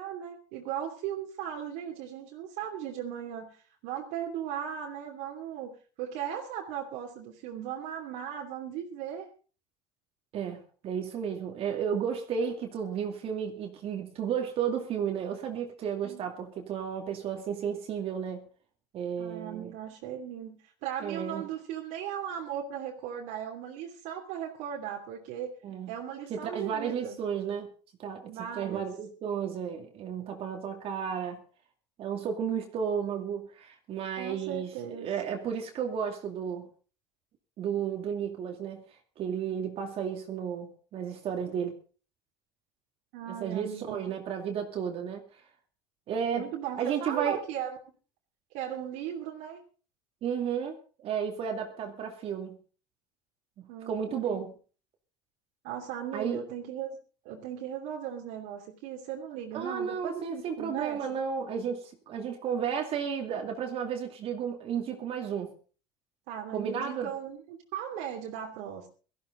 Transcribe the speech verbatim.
né? Igual o filme fala, gente, a gente não sabe o dia de amanhã. Vamos perdoar, né? Vamos. Porque essa é a proposta do filme. Vamos amar, vamos viver. É, é isso mesmo. Eu, eu gostei que tu viu o filme e que tu gostou do filme, né? Eu sabia que tu ia gostar, porque tu é uma pessoa assim sensível, né? Ai, amiga, eu achei lindo. Pra mim, o nome É, do filme nem é um amor para recordar, é uma lição para recordar, porque é. é uma Te lição traz de várias vida. lições, né? Te, tra- te traz várias Várias. lições, é, é um tapa na tua cara, é um soco no estômago, Com mas certeza. é, é por isso que eu gosto do, do, do Nicolas, né? Que ele, ele passa isso no, nas histórias dele, essas Ai, lições, amiga. né? Para a vida toda, né? É, Muito bom. a Você gente falou vai. que era, que era um livro, né? Uhum, é, e foi adaptado para filme. Ficou muito Hum. bom. Nossa, amiga, eu Aí, tenho que, res- eu tenho que resolver uns negócios aqui. Você não liga, ah, não? não, Depois a sem, gente sem problema, conversa. não. A gente, a gente conversa e da, da próxima vez eu te digo, indico mais um. Tá, mas me indica Combinado? um de comédia da próxima.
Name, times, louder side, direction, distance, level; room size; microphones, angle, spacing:
voice 1, 0.0-9.3 16.0-16.3 19.2-25.5 25.9-27.2 28.3-28.9 34.2-35.1 43.1-44.1 46.3-47.8 48.5-49.6 53.7-54.4 55.6-56.9 57.2-61.0 66.3-68.9, right 9 dB, 75° right, 3.0 m, -37 dB
voice 2, 10.3-18.5 18.9-19.8 21.0-21.5 25.6-25.9 26.3-27.7 28.0-31.4 32.0-36.7 37.6-38.8 39.2-41.7 43.3-45.4 46.1-46.5 46.8-47.4 50.2-52.6 53.9-54.5 56.1-56.4 59.5-65.5 66.5-67.1, right 7 dB, 45° right, 2.5 m, -33 dB
17.5 x 14.0 x 3.9 m
supercardioid pair, 120°, 13 cm